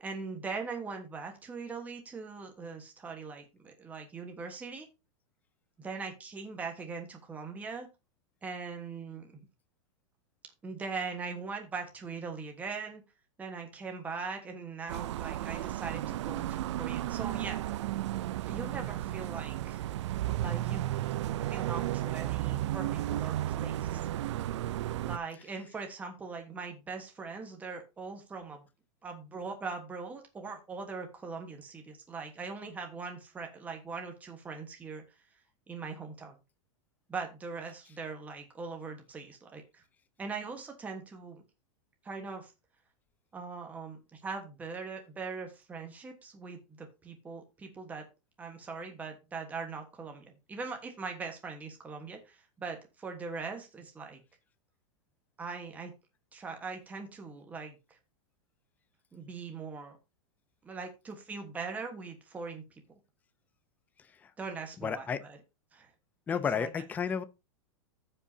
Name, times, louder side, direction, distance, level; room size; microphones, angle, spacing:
voice 1, 0.0-4.9 5.8-7.9 8.4-9.5 10.6-13.0 13.4-17.6 18.4-19.8 20.4-20.8 21.4-24.0 25.0-28.6 29.0-35.0 35.7-36.4 37.1-39.8 40.2-41.4 42.0-42.5 43.3-48.1 48.4-54.2 55.4-55.9 56.3-58.0 59.1-60.0 60.6-62.6 64.4-65.3 65.7-65.9 66.3-66.7, right 4 dB, 10° right, 1.3 m, -41 dB
sound 1, 14.9-25.2, right 14 dB, 70° right, 0.4 m, -33 dB
voice 2, 64.8-65.2 66.3-67.2, left 6 dB, 10° left, 0.4 m, -31 dB
14.5 x 5.5 x 2.7 m
supercardioid pair, 165°, 16 cm